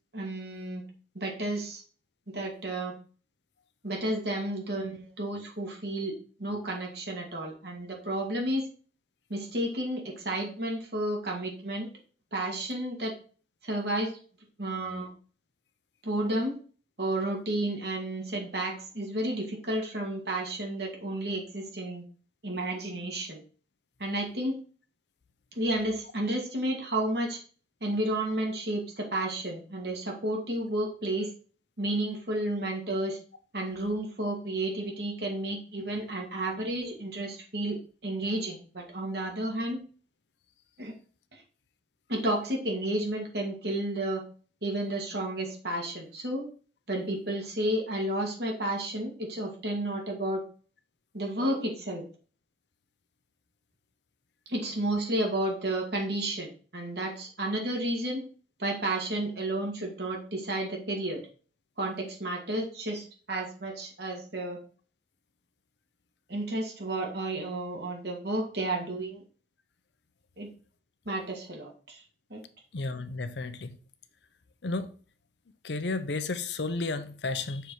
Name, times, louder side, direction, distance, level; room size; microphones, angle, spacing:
voice 1, 0.1-0.8 1.1-1.8 2.3-2.9 3.8-8.6 9.3-11.9 12.3-13.1 13.6-14.1 14.6-15.1 16.0-16.6 17.0-22.0 22.4-23.4 24.0-24.6 25.5-27.4 27.8-31.3 31.8-33.2 33.5-39.8 40.8-40.9 41.3-41.4 42.1-44.2 44.6-46.5 46.9-50.4 51.1-52.0 54.5-58.2 58.6-61.2 61.8-64.6 66.3-69.2 70.4-70.5 71.1-72.0 72.3-72.4, right 1 dB, 65° right, 2.3 m, -32 dB
voice 2, 72.7-73.8 74.6-74.9 75.6-77.7, left 3 dB, 75° left, 0.7 m, -32 dB
6.8 x 4.5 x 4.7 m
head